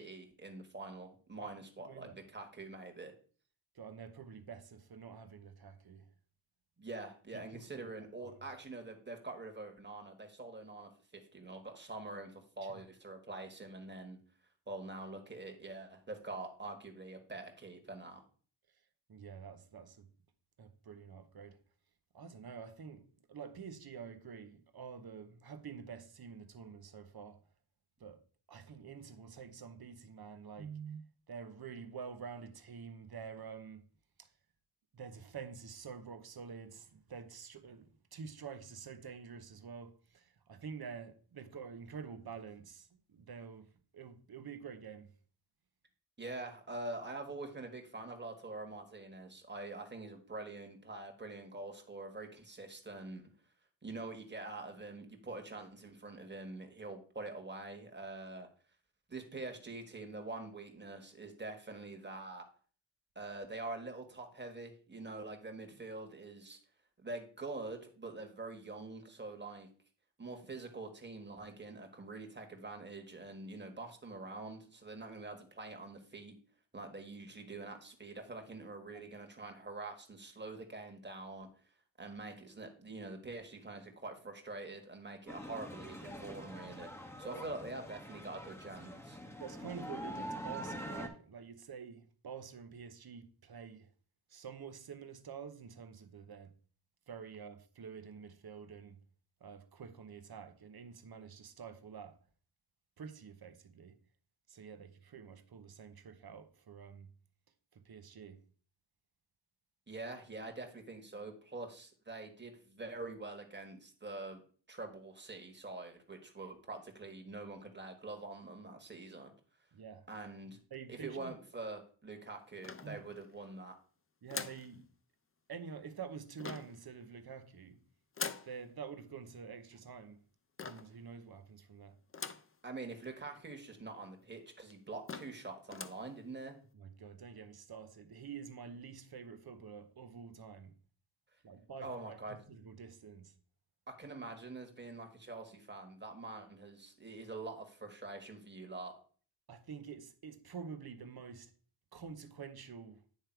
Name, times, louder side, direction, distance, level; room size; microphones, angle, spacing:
voice 1, 0.0-3.1 6.8-14.2 14.7-18.3 46.2-53.3 53.8-58.5 59.1-62.4 63.1-66.6 67.0-69.7 70.2-76.3 76.7-81.5 82.0-86.9 87.2-89.2 109.9-114.4 114.7-119.3 120.1-120.6 120.9-123.7 132.6-136.6 141.8-142.4 143.9-148.9, right 2 dB, 20° right, 1.6 m, -45 dB
voice 2, 1.8-2.2 3.7-6.1 7.3-7.9 8.2-8.3 12.6-12.8 19.1-20.1 20.6-21.6 22.1-27.4 28.0-28.2 28.5-33.9 34.2-34.3 34.9-45.1 78.9-79.0 87.3-87.4 89.4-93.9 94.3-96.6 97.1-99.0 99.4-102.2 103.0-104.0 104.5-107.1 107.7-108.4 119.7-120.1 120.5-121.3 122.8-123.0 124.2-124.9 125.5-127.8 128.4-130.2 130.6-132.0 136.7-140.7 141.4-142.2 142.5-143.3 149.5-151.5 151.9-153.0, right 6 dB, 50° right, 0.9 m, -48 dB
sound 1, 85.3-91.1, equal, 5° left, 1.2 m, -45 dB
sound 2, 122.6-123.4 124.3-124.7 126.4-126.8 128.1-128.6 130.6-131.0 132.1-132.6 133.0-133.1 133.3-133.4 134.2-134.3 134.7-134.8 135.1-135.4 135.7-136.1, left 5 dB, 30° left, 0.6 m, -43 dB
9.3 x 3.3 x 4.6 m
cardioid pair, 45°, 48 cm